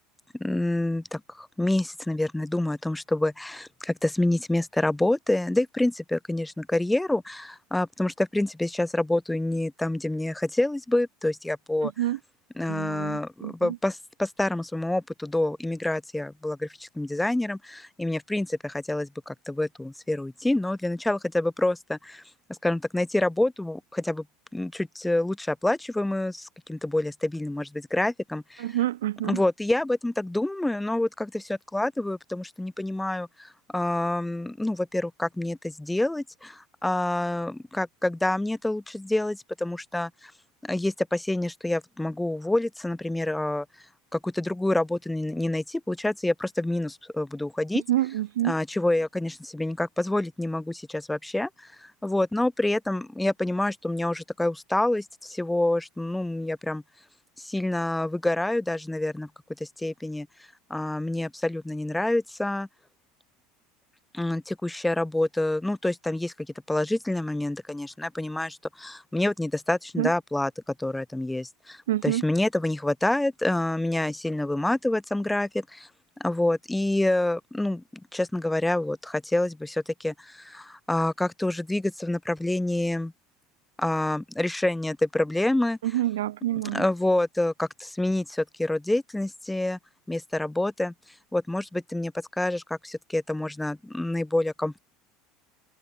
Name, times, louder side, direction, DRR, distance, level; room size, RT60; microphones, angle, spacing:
voice 1, 0.4-11.9 12.6-22.2 22.5-24.2 24.5-28.6 29.2-40.3 40.6-43.6 44.1-47.8 48.4-56.8 57.4-59.3 59.6-60.3 60.7-62.7 64.1-66.3 66.7-70.5 70.8-75.9 76.2-77.8 78.1-83.1 83.8-85.8 86.7-89.8 90.1-90.9 91.3-94.8, left 1 dB, 5° left, 1.2 m, -27 dB
voice 2, 11.8-12.2 12.7-13.8 28.6-29.4 47.7-48.5 70.0-70.1 71.9-72.2 85.8-86.8, right 14 dB, 90° right, 1.3 m, -27 dB
open air
supercardioid pair, 100°, 0 cm